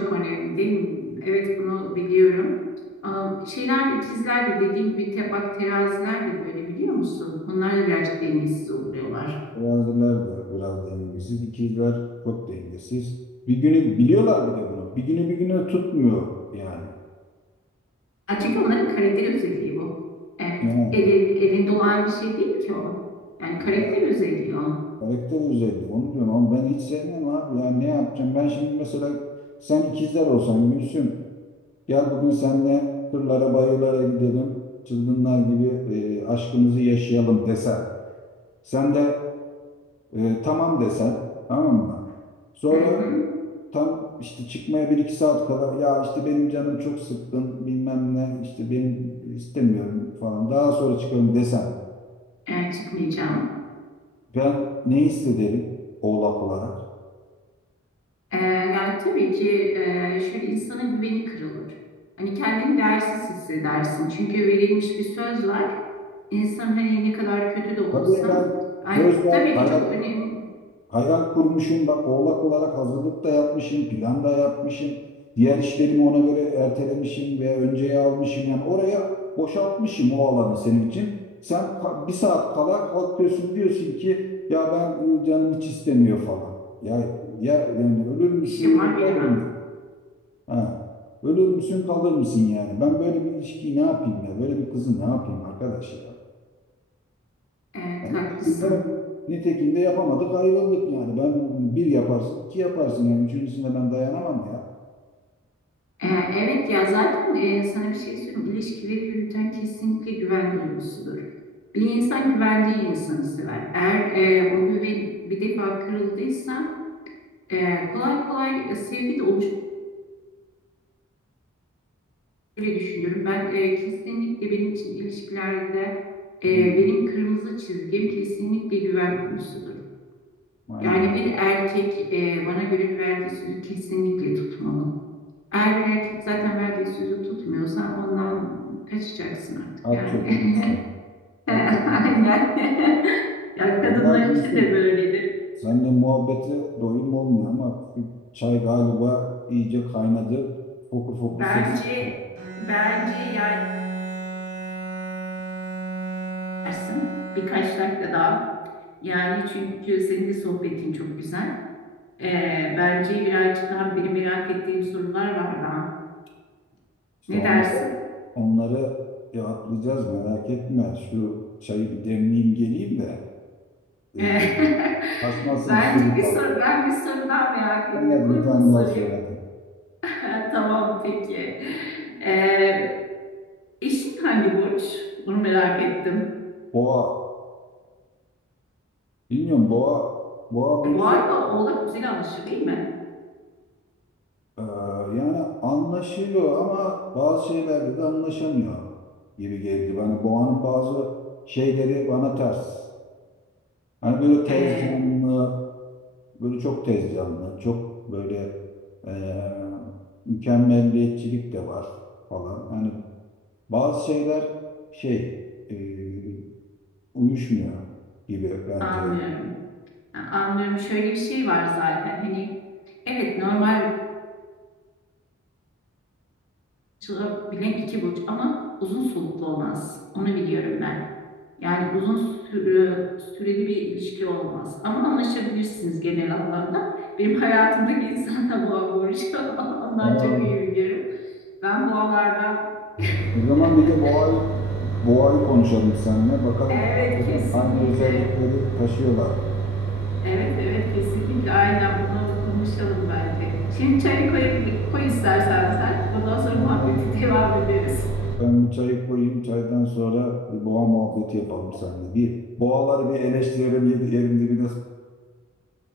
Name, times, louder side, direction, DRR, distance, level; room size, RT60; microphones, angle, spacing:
voice 1, 0.0-2.5 3.0-9.4 18.3-19.9 20.4-20.6 20.9-22.9 23.4-24.8 42.7-43.2 52.5-53.4 58.3-61.6 62.2-65.7 66.3-68.4 68.8-69.0 69.3-70.3 88.6-89.4 97.7-98.8 106.0-111.2 111.7-116.7 117.5-119.5 122.6-126.0 126.4-129.8 130.8-134.9 135.5-140.8 141.5-143.2 143.6-145.3 151.3-152.1 152.6-153.6 156.6-157.1 157.3-158.4 159.0-161.5 162.2-165.9 167.3-167.9 174.2-179.1 180.0-182.9 183.8-186.3 190.8-192.8 204.5-204.9 218.8-219.5 220.1-222.5 223.1-223.9 227.0-229.8 230.1-231.0 231.6-233.0 233.4-236.9 237.2-241.0 241.6-242.7 243.0-243.2 243.6-243.7 246.7-248.2 250.2-258.0, left 1 dB, 65° left, 0 dB, 1.5 m, -23 dB
voice 2, 9.5-13.1 13.5-16.9 20.6-21.0 23.6-24.0 25.0-29.2 29.6-31.2 31.9-34.6 34.9-37.9 38.7-39.3 40.1-42.0 42.6-43.0 43.7-51.7 54.3-55.7 56.0-56.7 67.9-68.6 68.9-69.9 70.9-75.0 75.4-81.2 81.4-86.5 86.8-89.4 90.5-90.8 91.2-96.1 98.0-98.2 98.5-98.8 99.3-104.6 126.5-126.8 130.7-131.1 139.8-140.8 141.5-141.8 143.8-144.7 145.6-148.1 148.3-150.5 150.9-151.7 152.0-152.1 167.3-167.8 168.4-168.9 169.3-173.2 174.1-174.6 175.2-176.4 177.9-179.4 186.7-187.2 189.3-190.1 190.5-191.2 194.6-198.8 199.4-201.1 201.5-202.7 204.0-205.6 206.4-208.5 209.0-209.9 210.3-211.9 212.3-213.0 213.7-214.5 214.9-215.3 215.7-216.4 217.1-217.8 218.3-219.1 240.0-240.5 243.3-249.4 256.5-257.2 258.4-264.7, left 2 dB, 35° left, 1 dB, 0.5 m, -22 dB
Bowed string instrument, 152.4-158.2, right 3 dB, 75° right, 1.4 m, -32 dB
sound 1, 243.0-258.4, right 4 dB, 15° left, 1.4 m, -26 dB
11.5 x 6.2 x 2.4 m, 1.5 s
head